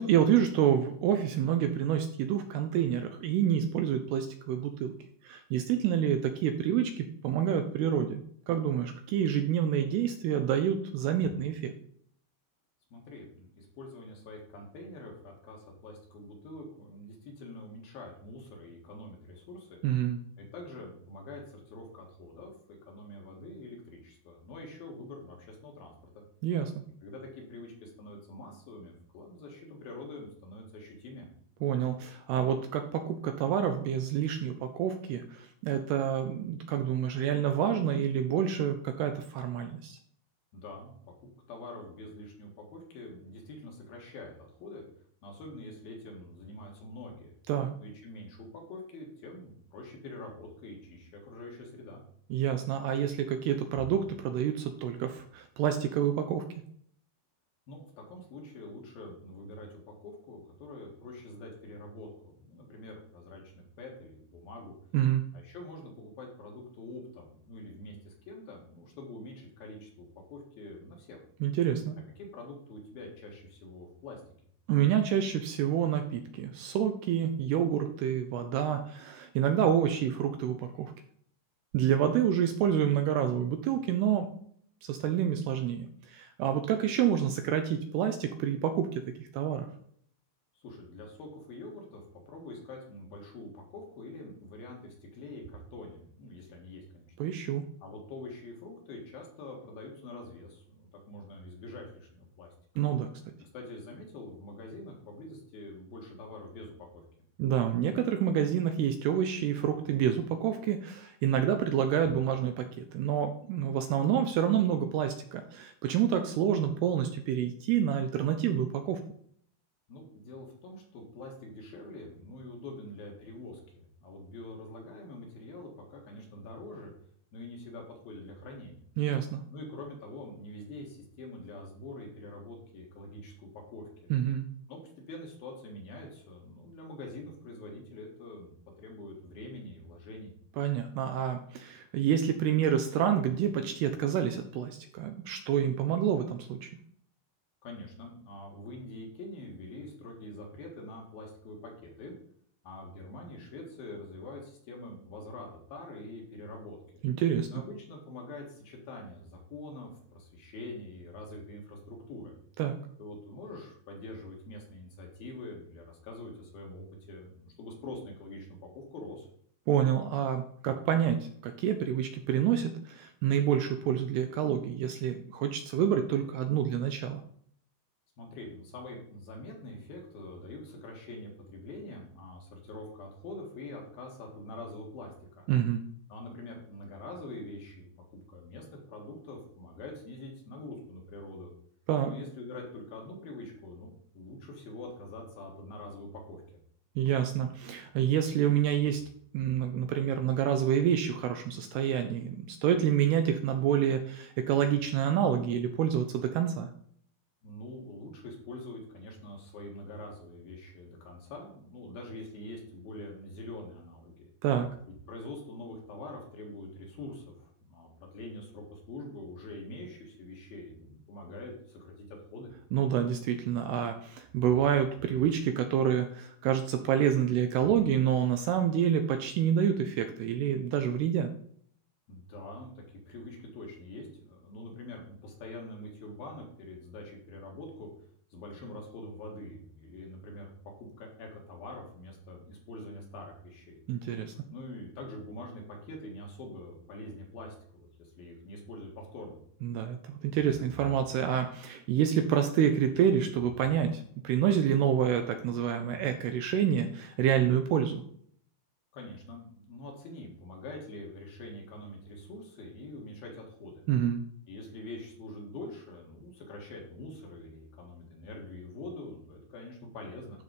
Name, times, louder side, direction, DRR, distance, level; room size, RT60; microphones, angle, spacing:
voice 1, 0.0-5.0 5.2-8.2 8.5-11.7 19.8-20.2 26.4-26.7 31.6-40.0 47.5-47.7 52.3-56.5 64.9-65.2 71.4-72.0 74.7-80.9 81.7-84.3 84.8-89.0 89.3-89.7 97.2-97.7 102.8-103.1 107.4-119.0 129.0-129.4 134.1-134.5 140.6-146.7 157.0-157.5 162.6-162.8 169.7-177.2 185.5-185.8 191.9-192.1 197.0-199.0 199.3-206.7 214.4-214.7 222.7-231.3 243.9-244.3 249.6-258.0 263.9-264.2, right 9 dB, 80° right, 7 dB, 2.5 m, -28 dB
voice 2, 12.9-19.8 20.4-26.2 27.0-31.3 40.5-44.8 45.2-47.3 47.8-52.0 57.7-64.7 65.3-71.2 72.2-74.2 90.6-97.1 97.8-102.5 103.4-107.0 119.9-126.9 127.3-128.8 129.5-134.1 134.7-134.8 135.1-140.3 147.6-152.1 152.6-157.0 157.5-162.3 163.0-169.3 178.2-185.4 186.1-187.9 188.3-191.5 192.1-193.9 194.1-196.4 207.4-214.2 215.1-222.5 232.1-237.9 238.3-240.5 240.8-243.8 244.5-249.4 258.9-263.8 264.5-270.4, left 2 dB, 60° left, 0 dB, 3.3 m, -45 dB
12.0 x 4.1 x 5.1 m, 0.62 s
omnidirectional pair, 5.1 m